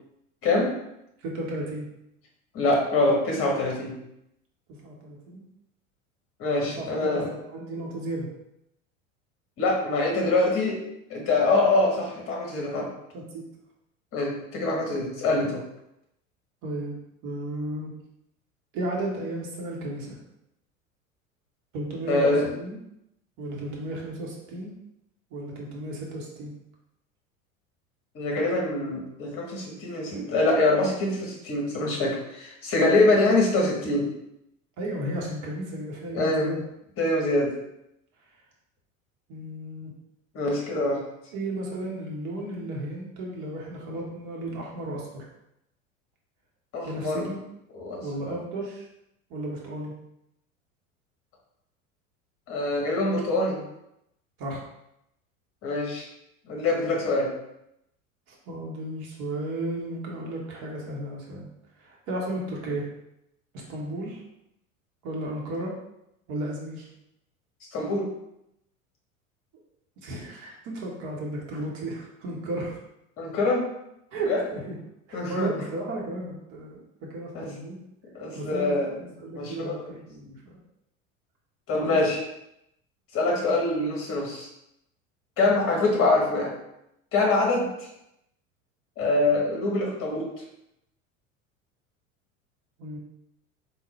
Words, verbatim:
كام؟ ستة وتلاتين. لا غلط، تسعة وتلاتين. تسعة وتلاتين. ماشي انا. عندي نقطة زيادة. لا ما انت دلوقتي انت اه اه صح، انت عملت زي ده. هتزيد. انت كده عملت زي ده، اسألني طب. طيب آه، ايه عدد أيام السنة الكبيسة؟ تلتمية وستين ولا تلتمية وخمسة وستين ولا تلتمية وستة وستين؟ هي غالبا يا خمسة وستين يا ستة، لا يا أربعة وستين ستة وستين، بس أنا مش فاكر، بس غالبا يعني ستة وستين. أيوة هي عشان كبيسة يبقى فيها أيام ايوه زيادة. ايوه زيادة. مم، ماشي كده واحد. ايه مثلا اللون اللي هينتج لو احنا خلطنا لون أحمر وأصفر؟ أحمر بنفسجي وأصفر. ولا أخضر ولا برتقالي؟ آه غالبا برتقالي. صح. ماشي اللي هاخد لك سؤال. فاضل سؤال، ممكن أقول لك حاجة سهلة مثلا. ايه العاصمة التركية؟ اسطنبول ولا أنقرة ولا أزمير؟ اسطنبول. توقعت إنك تغلط فيها. أنقرة. أنقرة؟ بجد؟ وأنا بصراحة أنا كمان كنت فاكرها بس اسطنبول، بس بس أنا قلت أسألك مشهورة أوي. جغرافي ف... طب ماشي، أسألك سؤال نص نص. كم المفروض تبقى عارفه يعني، كم عدد آه، قلوب الأخطبوط؟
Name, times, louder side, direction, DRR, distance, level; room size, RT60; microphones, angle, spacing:
voice 1, 0.4-0.8 2.5-4.0 6.4-7.3 9.6-10.8 11.1-12.9 14.1-15.6 22.1-22.5 28.1-34.1 36.1-36.5 37.0-37.5 40.3-41.0 46.7-47.2 47.7-48.3 52.5-53.6 55.6-56.1 56.5-57.3 67.7-68.1 73.2-73.6 74.3-74.4 75.1-75.5 77.3-77.5 78.1-79.0 79.3-79.8 81.7-82.2 83.1-84.5 85.4-86.5 87.1-87.9 89.0-90.3, left 2 dB, 35° left, -1 dB, 1.1 m, -24 dB
voice 2, 1.2-1.9 4.8-5.4 6.6-8.3 13.1-13.4 16.6-17.9 18.7-20.2 21.7-22.8 23.4-24.7 25.3-26.5 34.8-36.6 39.3-39.9 41.3-45.3 46.8-47.4 48.0-48.9 49.3-49.9 54.4-54.6 58.3-61.5 61.8-62.9 63.7-64.2 65.0-65.7 66.3-66.9 70.0-72.8 74.1-74.7 75.1-77.8 78.3-80.6 81.8-81.9 85.4-85.6 92.8-93.0, right 1 dB, 45° right, -2 dB, 1.1 m, -34 dB
3.6 x 2.4 x 3.1 m, 0.83 s
figure-of-eight pair, 75°, 41 cm